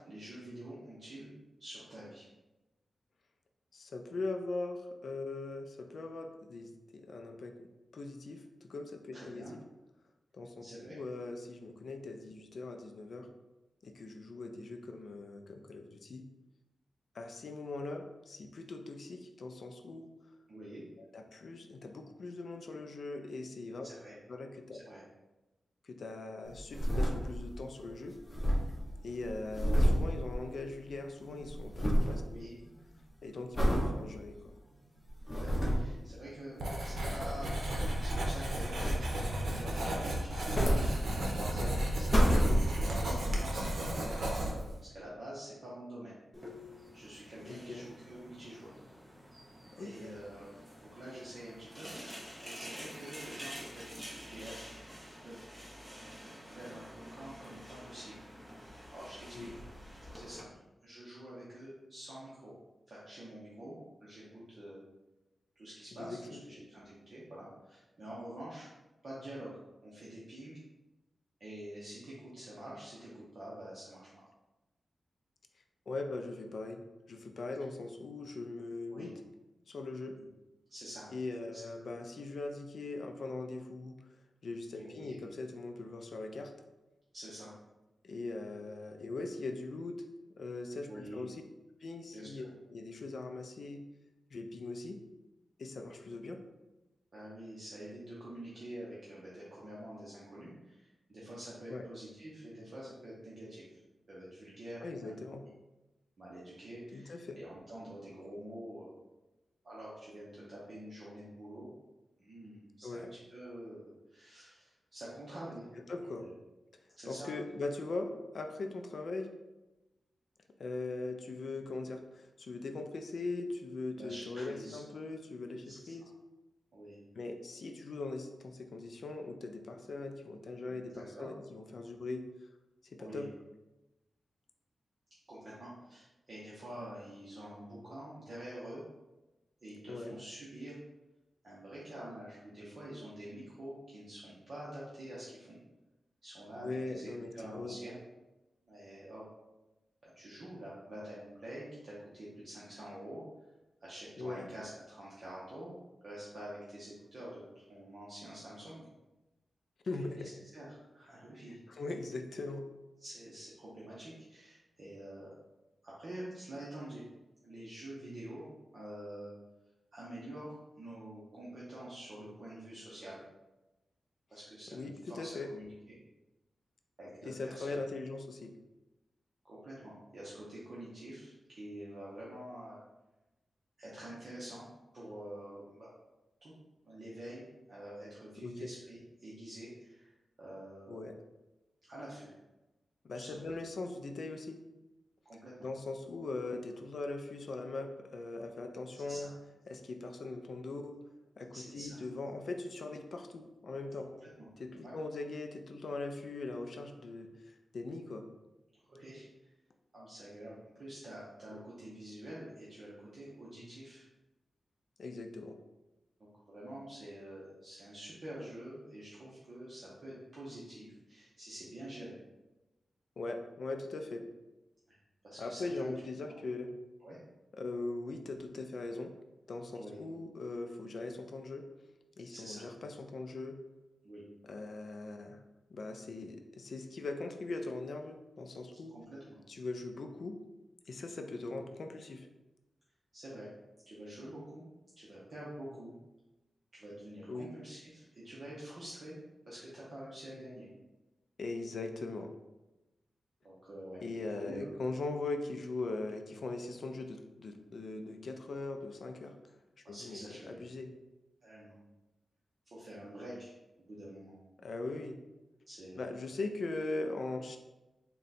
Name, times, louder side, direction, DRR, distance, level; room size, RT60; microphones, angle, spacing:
voice 1, 0.1-1.3 1.6-2.2 9.1-9.5 10.6-11.0 20.5-20.8 23.8-24.1 24.7-25.0 32.2-32.5 35.3-40.4 40.7-46.2 46.9-48.7 49.1-49.2 49.8-50.5 50.8-51.9 52.4-54.9 55.2-55.5 55.9-58.2 58.9-59.5 60.1-62.5 62.9-64.8 65.6-68.7 69.0-69.5 69.8-70.6 71.4-74.2 78.9-79.1 80.7-81.1 81.5-81.7 84.8-85.2 87.1-87.5 90.9-91.2 92.1-92.5 97.1-103.8 104.1-105.1 106.2-109.0 109.6-111.7 112.2-115.7 116.2-116.3 117.0-117.3 124.0-124.8 125.6-125.9 126.7-127.0 130.9-131.3 133.0-133.2 135.3-138.8 139.6-140.8 141.4-145.6 146.2-148.0 148.6-149.2 150.0-153.2 153.8-155.7 156.0-158.9 160.0-161.6 163.0-165.3 165.8-167.0 167.4-169.3 169.9-173.2 174.3-175.9 177.0-177.8 179.4-182.8 183.8-184.6 184.9-185.9 186.4-186.5 186.8-187.4 187.7-191.0 191.8-192.3 193.1-193.4 195.2-195.6 199.0-199.3 201.5-202.0 204.2-204.5 204.8-204.9 208.9-209.5 209.9-214.0 216.5-222.1 224.9-225.0 225.2-225.9 226.3-226.4 227.0-227.2 229.7-230.0 232.3-232.6 234.0-234.2 238.9-239.2 243.1-243.5 243.9-244.6 245.0-245.9 246.7-249.2 249.5-250.7 253.4-254.0 254.3-254.7 259.8-260.6 261.4-261.8 262.7-263.5 263.8-264.3 265.7-266.0, right 1 dB, 45° right, -7 dB, 0.8 m, -47 dB
voice 2, 3.7-7.5 7.9-9.4 10.3-13.3 13.8-16.3 17.1-20.1 21.1-23.9 24.3-24.8 25.8-28.2 29.0-32.2 33.2-34.4 41.6-41.8 47.5-47.8 49.7-50.1 59.3-59.5 65.9-66.4 75.9-76.8 77.1-79.1 79.7-80.2 81.1-84.0 84.4-86.5 88.0-90.0 90.4-91.4 91.8-93.8 94.3-95.0 95.6-96.4 101.7-101.9 104.8-105.4 106.9-107.4 112.8-113.1 115.9-116.3 117.1-119.3 120.6-126.1 127.1-132.3 132.8-133.3 139.9-140.1 146.6-147.8 154.2-154.5 159.8-160.3 161.5-162.6 174.7-175.5 177.2-178.5 188.4-188.5 190.9-191.1 193.0-194.6 195.6-199.3 199.7-201.0 201.4-204.1 204.6-207.3 207.7-208.3 215.0-215.6 223.2-224.2 225.4-226.7 227.5-229.1 229.5-231.7 232.2-233.6 234.4-235.4 235.7-239.0 239.5-240.4 240.9-242.3 247.3-247.5 251.4-252.3 254.0-259.4 259.8-260.9 264.6-265.2 265.9-267.6, left 3 dB, 60° left, 6 dB, 0.4 m, -40 dB
sound 1, 26.5-27.6 27.9-28.0 28.2-30.9 31.2-32.2 32.7-33.0 33.5-33.9 34.4-34.5 35.1-35.9 36.9-38.4 38.8-39.4 40.2-41.5 41.9-43.1 43.6-43.7, equal, 20° left, 0.8 m, -30 dB
Writing, 36.6-44.8, right 1 dB, 75° right, 0.8 m, -34 dB
sound 2, 46.3-60.4, equal, 10° right, 0.8 m, -49 dB
3.8 x 2.2 x 4.0 m, 1.0 s
wide cardioid pair, 130°, 0 cm